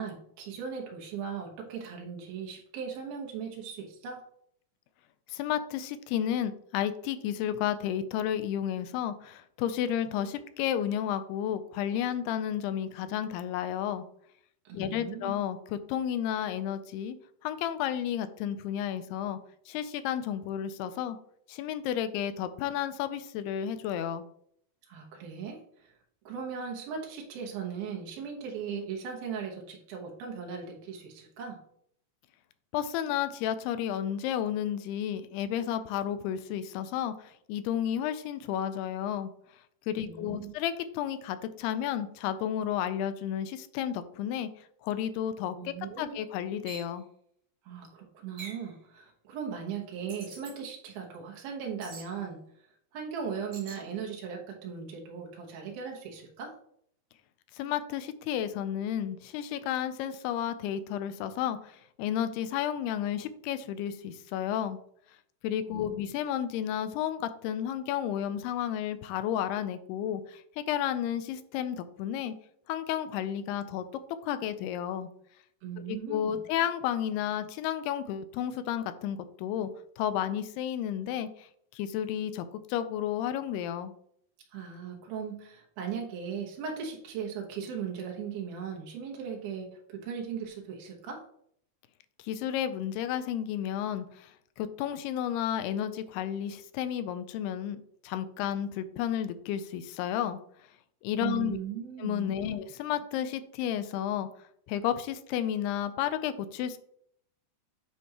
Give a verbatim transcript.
기존의 도시와 어떻게 다른지 쉽게 설명 좀 해줄 수 있어? 스마트 시티는 아이티 기술과 데이터를 이용해서 도시를 더 쉽게 운영하고 관리한다는 점이 가장 달라요. 예를 음, 들어, 교통이나 에너지, 환경관리 같은 분야에서 실시간 정보를 써서 시민들에게 더 편한 서비스를 해줘요. 아, 그래? 그러면 스마트 시티에서는 시민들이 일상생활에서 직접 어떤 변화를 느낄 수 있을까? 버스나 지하철이 언제 오는지 앱에서 바로 볼 수 있어서 이동이 훨씬 좋아져요. 그리고 음, 쓰레기통이 가득 차면 자동으로 알려주는 시스템 덕분에 거리도 더 음. 깨끗하게 관리돼요. 아, 그렇구나. 그럼 만약에 스마트 시티가 더 확산된다면 환경 오염이나 에너지 절약 같은 문제도 더 잘 해결할 수 있을까? 스마트 시티에서는 실시간 센서와 데이터를 써서 에너지 사용량을 쉽게 줄일 수 있어요. 그리고 미세먼지나 소음 같은 환경 오염 상황을 바로 알아내고 해결하는 시스템 덕분에 환경 관리가 더 똑똑하게 돼요. 그리고 음. 태양광이나 친환경 교통수단 같은 것도 더 많이 쓰이는데 기술이 적극적으로 활용돼요. 아, 그럼 만약에 스마트 시티에서 기술 문제가 생기면 시민들에게 불편이 생길 수도 있을까? 기술에 문제가 생기면 교통신호나 에너지 관리 시스템이 멈추면 잠깐 불편을 느낄 수 있어요. 이런 위기 음. 때문에 스마트 시티에서 백업 시스템이나 빠르게 고칠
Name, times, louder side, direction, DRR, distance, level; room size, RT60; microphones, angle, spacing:
voice 1, 0.0-4.2 14.7-15.3 24.9-25.9 26.2-31.6 40.0-40.5 45.6-46.2 47.7-52.4 52.9-56.5 65.7-65.9 75.6-76.4 84.5-91.2 101.2-102.3, right 7 dB, 70° right, 0 dB, 2.9 m, -38 dB
voice 2, 5.3-14.1 14.7-17.2 17.4-19.4 19.7-21.2 21.5-24.3 32.7-39.3 39.9-44.5 44.8-47.1 57.5-64.8 65.4-70.4 70.7-72.3 72.7-73.9 74.2-75.1 75.9-79.7 80.0-81.5 81.7-83.9 92.2-94.3 94.6-100.4 101.0-101.6 102.0-104.3 104.7-106.8, left 10 dB, 85° left, 11 dB, 2.5 m, -32 dB
sound 1, 46.7-46.9 48.4-48.7 50.1-50.5 51.8-52.1 53.5-53.8, right 3 dB, 35° right, 2.6 m, -44 dB
9.3 x 5.2 x 2.9 m, 0.67 s
omnidirectional pair, 4.7 m